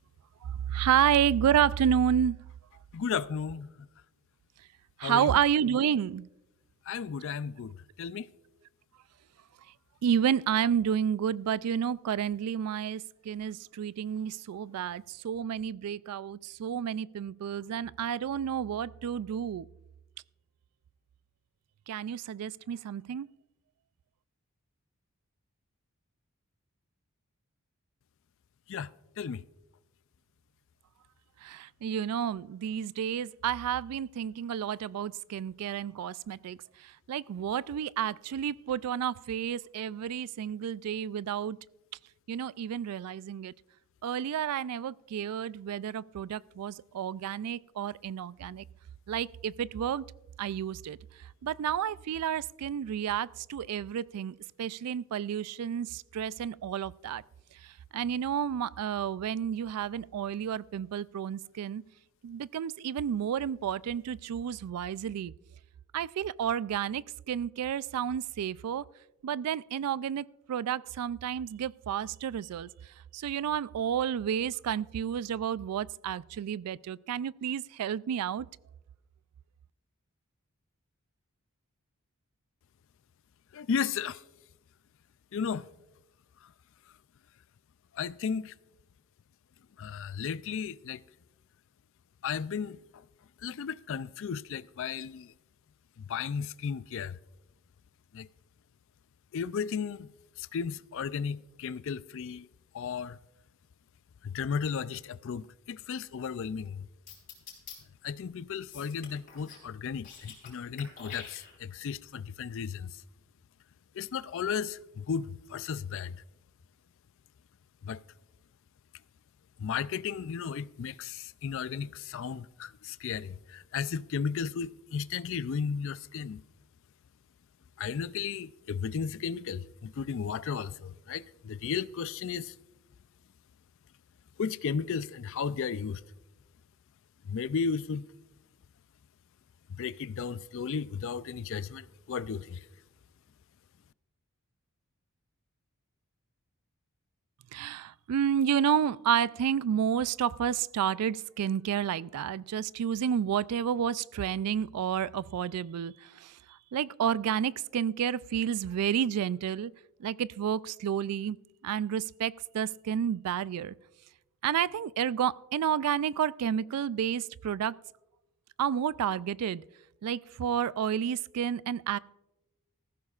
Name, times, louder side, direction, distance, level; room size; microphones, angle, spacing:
voice 1, 0.4-2.4 5.0-6.3 10.0-19.7 21.9-23.3 31.4-41.6 42.3-43.5 44.0-48.6 49.1-50.0 50.4-51.0 51.4-57.2 57.9-61.8 62.2-65.3 65.9-68.8 69.2-72.7 73.1-78.5 147.5-156.4 156.7-159.7 160.0-161.4 161.6-163.7 164.4-167.7 168.6-169.6 170.0-172.0, right 9 dB, 85° right, 0.3 m, -30 dB
voice 2, 2.9-3.9 5.0-5.4 6.9-8.3 28.7-28.9 29.2-29.4 83.5-84.2 85.3-85.7 87.9-88.5 89.8-91.0 92.2-92.8 93.4-95.3 96.0-97.2 98.1-98.3 99.3-100.1 100.4-102.5 102.7-103.2 104.2-106.9 108.0-113.0 114.0-116.2 117.8-118.0 119.6-126.4 127.8-132.5 134.4-136.0 137.3-138.1 139.7-142.6, left 6 dB, 60° left, 0.4 m, -34 dB
sound 1, 107.1-107.8 108.7-109.7 109.9-110.5 110.8-111.8, left 7 dB, 40° left, 4.9 m, -46 dB
18.5 x 15.0 x 2.4 m
head